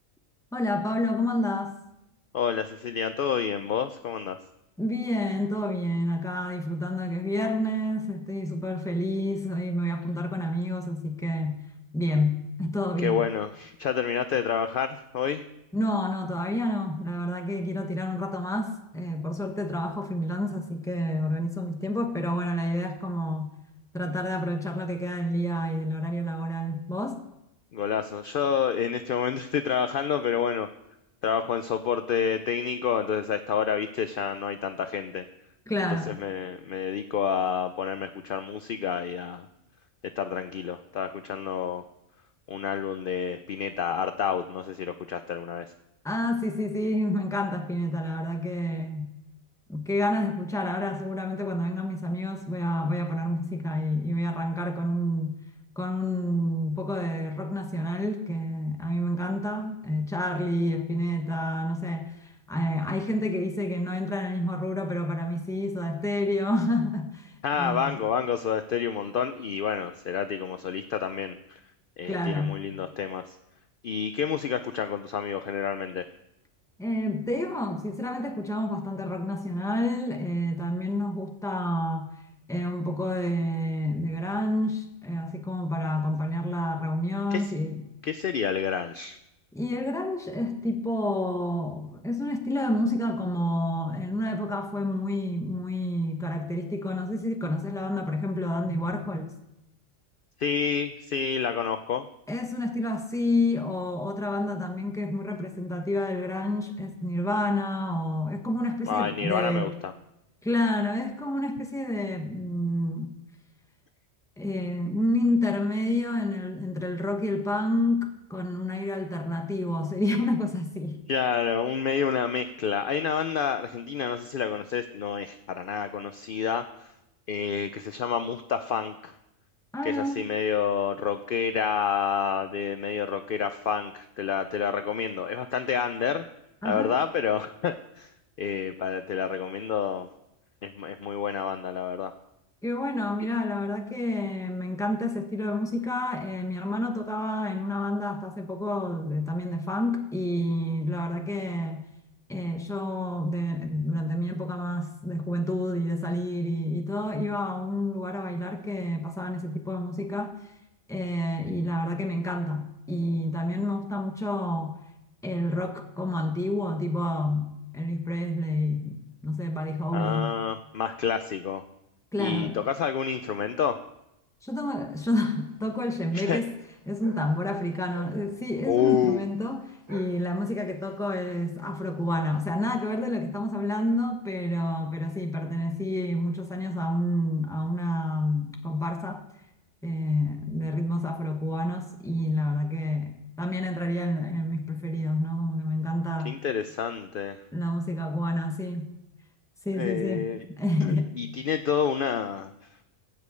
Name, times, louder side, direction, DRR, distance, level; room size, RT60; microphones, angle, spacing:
voice 1, 0.5-1.8 4.8-11.6 11.9-13.3 15.7-23.5 23.9-27.2 35.7-36.2 46.0-49.1 49.7-55.4 55.8-68.0 72.0-72.6 76.8-82.1 82.5-87.9 89.5-99.3 102.3-109.7 110.4-113.1 114.4-121.0 129.7-130.2 136.6-136.9 142.6-151.8 152.3-160.3 160.9-164.8 165.2-170.3 172.1-172.6 174.4-176.5 176.9-189.2 189.8-196.4 197.5-198.9 199.6-201.1, left 1 dB, 5° left, 4 dB, 0.9 m, -29 dB
voice 2, 2.3-4.4 13.0-15.4 27.7-30.7 31.2-35.2 36.1-39.5 40.2-41.8 42.5-45.7 67.4-71.6 72.0-73.4 73.8-76.0 87.3-87.4 88.0-89.2 100.4-102.1 108.9-109.9 121.1-126.9 127.3-129.1 129.8-136.2 136.6-138.1 138.4-140.1 140.6-142.1 169.9-171.6 172.2-173.8 176.1-176.4 178.7-179.2 196.2-197.4 199.7-200.4 200.8-202.5, left 7 dB, 60° left, 10 dB, 0.6 m, -29 dB
sound 1, 175.4-183.0, right 2 dB, 20° right, 1.9 m, -49 dB
12.0 x 5.2 x 8.3 m, 0.88 s
omnidirectional pair, 1.3 m